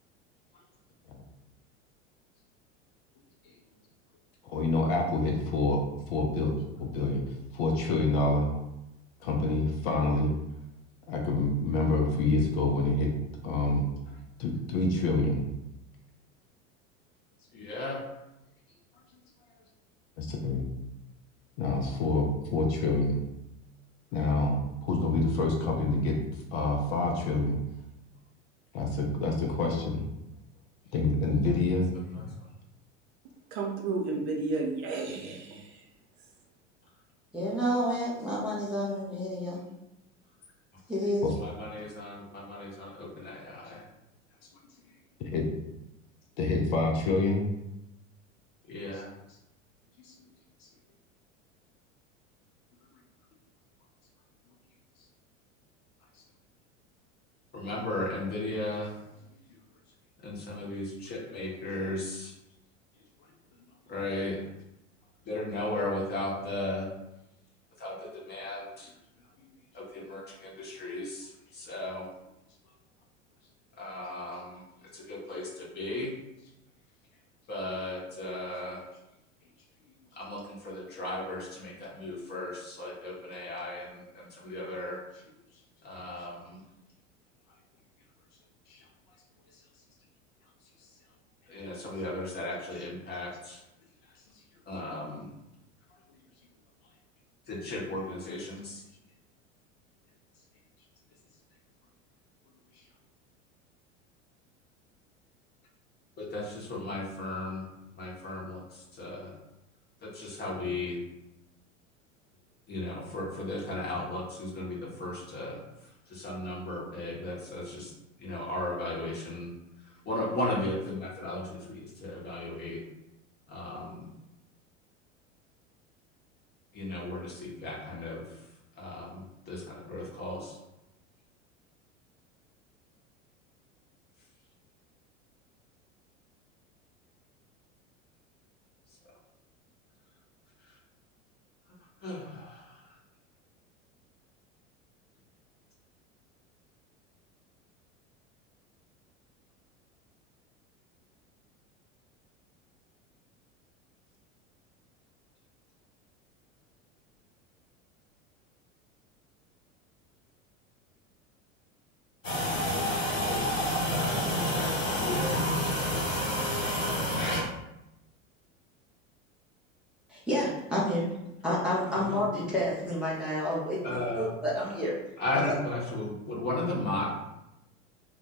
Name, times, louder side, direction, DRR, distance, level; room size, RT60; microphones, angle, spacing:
voice 1, 4.4-7.2 7.5-8.5 9.2-10.4 11.1-13.1 13.4-13.9 14.4-15.5 20.2-20.7 21.6-23.2 24.1-26.2 26.5-27.6 28.7-30.0 30.9-32.3 41.2-41.3 43.2-43.3 45.3-45.4 46.4-47.5 50.0-50.1 88.7-88.8, left 2 dB, 50° left, 1 dB, 0.5 m, -27 dB
voice 2, 17.5-18.0 32.1-32.5 41.4-43.8 48.7-49.1 57.5-58.9 60.2-62.3 63.9-64.4 65.3-66.9 67.8-68.9 69.7-72.1 73.8-74.6 74.9-76.1 77.5-78.8 80.2-85.0 85.8-86.6 91.5-93.6 94.7-95.3 97.5-98.8 106.2-109.3 110.0-111.0 112.7-117.9 118.2-119.5 119.9-122.8 123.5-124.1 126.7-128.5 128.7-130.6 138.9-139.0 140.6-140.7 142.0-143.0 163.3-163.5 163.8-165.5 166.1-167.0 171.9-172.2 173.8-174.3 175.2-177.1, left 2 dB, 25° left, -4 dB, 0.8 m, -36 dB
voice 3, 33.5-35.8, right 3 dB, 55° right, 1 dB, 0.6 m, -32 dB
voice 4, 37.3-39.6 40.9-41.3 170.1-171.1 171.4-173.8 174.2-174.9, equal, 5° right, -7 dB, 0.5 m, -29 dB
sound 1, 162.2-167.4, equal, 85° left, 1.1 m, -29 dB
2.1 x 2.0 x 2.8 m, 0.89 s
figure-of-eight pair, 80°, 39 cm